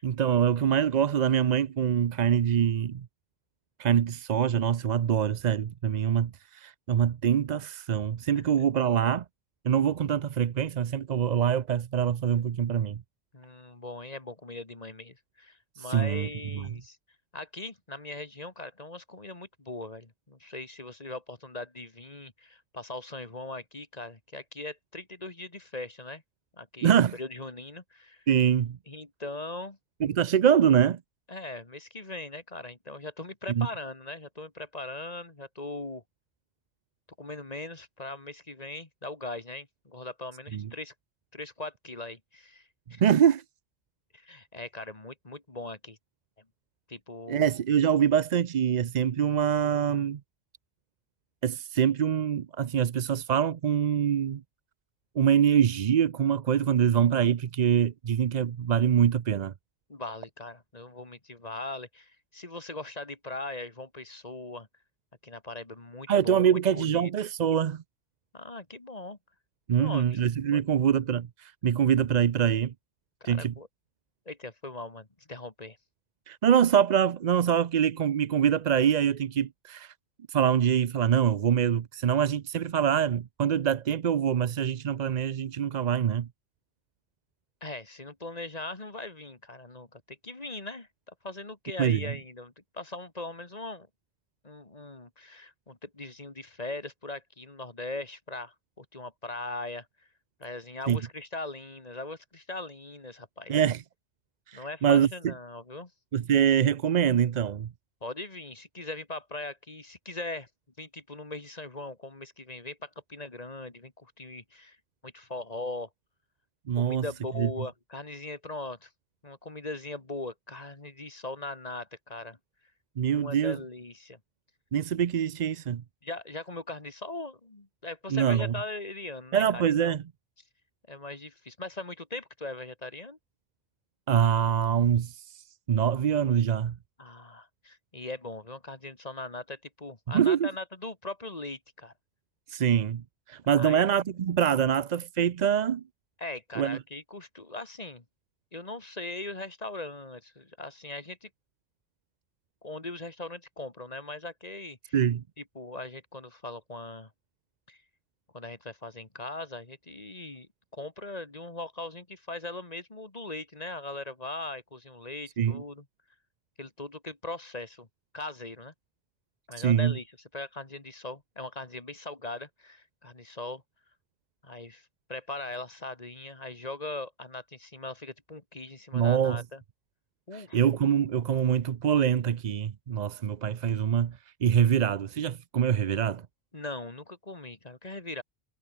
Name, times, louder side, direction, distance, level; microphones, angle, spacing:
voice 1, 0.0-3.1 3.8-9.2 9.6-13.0 15.8-16.3 16.5-16.7 26.8-27.2 28.3-28.8 30.0-31.0 33.5-33.7 40.5-40.7 43.0-43.4 47.3-50.2 51.4-54.4 55.2-59.5 66.1-67.8 69.7-72.7 73.2-73.5 76.3-79.9 80.3-86.3 91.8-92.2 100.9-101.0 103.5-103.8 104.5-105.3 106.1-107.7 116.7-117.1 117.4-117.5 123.0-123.6 124.7-125.8 128.1-128.5 129.3-130.0 134.1-136.7 140.1-140.5 142.5-145.8 146.6-146.8 154.9-155.2 165.4-165.6 169.6-169.9 178.9-179.4 180.3-186.2, right 9 dB, 50° right, 0.6 m, -24 dB
voice 2, 13.3-17.0 17.3-26.2 26.6-28.2 28.9-29.8 31.3-36.0 37.2-40.9 41.3-43.0 44.1-46.0 46.4-46.5 46.9-47.5 59.9-64.7 65.2-67.1 68.3-69.2 69.8-70.2 70.5-70.6 73.2-73.7 74.3-75.8 87.6-93.9 94.4-99.9 100.4-103.7 104.5-105.9 108.0-110.5 110.8-114.8 115.0-115.9 116.8-118.9 119.2-122.4 123.1-124.2 126.0-130.0 130.9-133.2 137.0-141.9 143.5-143.9 146.2-148.0 148.5-151.3 152.6-155.0 155.4-157.1 157.7-157.8 158.3-165.8 166.6-167.9 168.1-168.7 169.5-170.1 170.3-173.6 174.4-179.6 180.3-180.6 186.5-188.2, left 2 dB, 40° left, 2.3 m, -40 dB
omnidirectional pair, 1.1 m